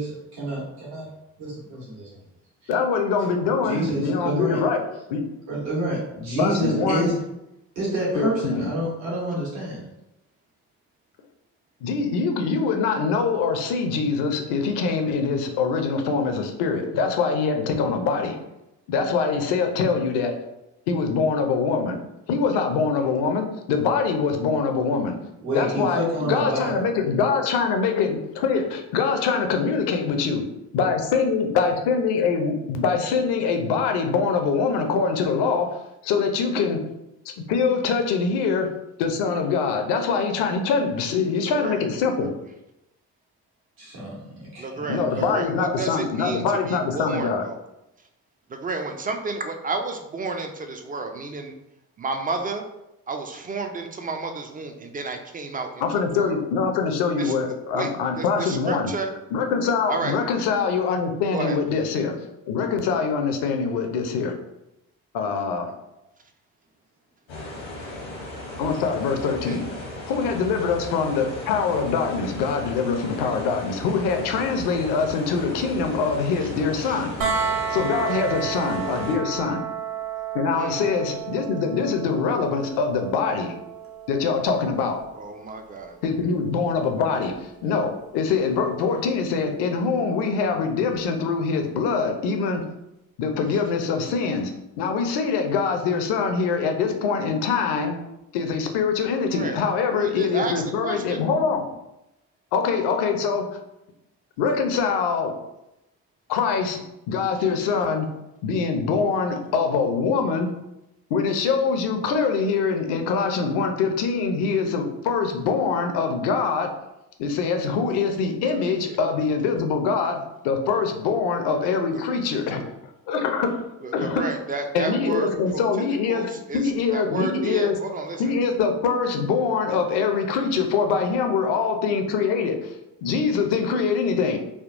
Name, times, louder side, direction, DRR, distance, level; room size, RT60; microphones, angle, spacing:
voice 1, 1.4-2.2 2.6-2.7 3.6-4.6 5.5-7.2 7.7-9.8 25.4-26.7 43.8-45.2, right 1 dB, 80° right, -6 dB, 1.3 m, -28 dB
voice 2, 2.7-4.8 5.1-5.2 6.4-7.1 8.1-8.7 11.8-18.4 18.9-20.4 20.9-22.0 22.3-25.2 25.5-30.4 30.7-36.8 37.3-38.7 39.0-42.3 44.9-47.4 55.8-58.9 59.3-62.1 62.5-64.3 65.1-65.7 68.6-69.6 70.1-77.1 77.7-79.6 80.3-83.5 84.1-85.0 86.0-92.6 93.2-94.5 94.8-97.9 98.3-101.6 102.5-103.5 104.4-105.3 106.3-106.8 107.1-108.1 108.4-110.5 111.1-116.7 117.2-120.2 120.4-122.6 123.1-123.6 123.9-124.3 124.7-127.8 128.2-132.8 133.0-134.4, left 5 dB, 60° left, 5 dB, 0.6 m, -24 dB
voice 3, 41.4-41.9 42.2-42.3 44.6-47.6 48.5-51.5 52.0-52.7 53.1-55.9 56.1-56.3 57.2-57.3 57.7-57.9 58.2-59.1 59.9-60.2 61.3-61.6 69.5-69.6 76.8-77.0 78.1-78.2 80.6-80.9 85.2-86.0 87.0-87.1 99.3-99.6 99.9-100.5 100.8-101.2 118.9-119.0 121.9-122.1 123.8-125.6 126.1-126.6 126.9-128.3, right 3 dB, 20° right, 5 dB, 0.3 m, -31 dB
sound 1, 67.3-79.2, left 1 dB, 80° left, 1.1 m, -36 dB
sound 2, 77.2-89.0 90.9-91.0, right 6 dB, 50° right, 0.9 m, -33 dB
3.6 x 2.3 x 2.5 m, 0.90 s
hypercardioid pair, 45°, 46 cm